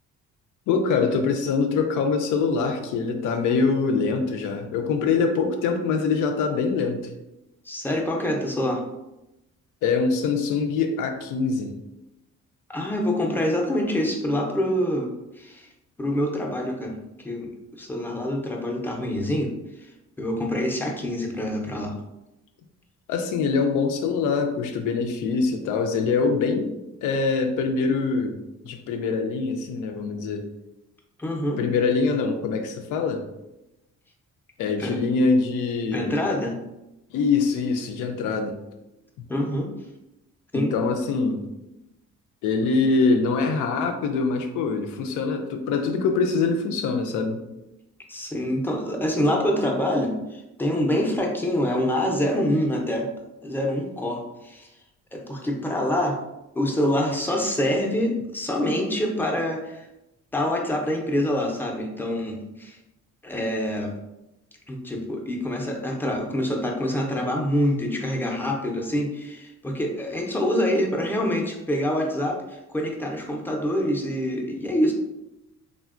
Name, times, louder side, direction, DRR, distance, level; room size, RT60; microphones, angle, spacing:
voice 1, 0.7-7.1 9.8-11.7 23.1-26.7 27.0-30.5 31.6-33.3 34.6-36.2 37.1-38.6 39.2-39.3 40.5-41.5 42.4-47.4, left 4 dB, 90° left, 6 dB, 0.5 m, -24 dB
voice 2, 7.6-8.8 12.7-15.7 16.0-17.0 17.2-19.9 20.2-21.9 31.2-31.6 34.8-35.0 35.9-36.6 39.3-39.7 40.5-40.7 48.1-53.1 53.4-54.7 55.1-56.2 56.5-59.8 60.3-62.8 63.2-63.9 64.7-74.9, left 1 dB, 5° left, 1 dB, 0.5 m, -26 dB
3.3 x 2.1 x 2.4 m, 0.93 s
cardioid pair, 90°, 30 cm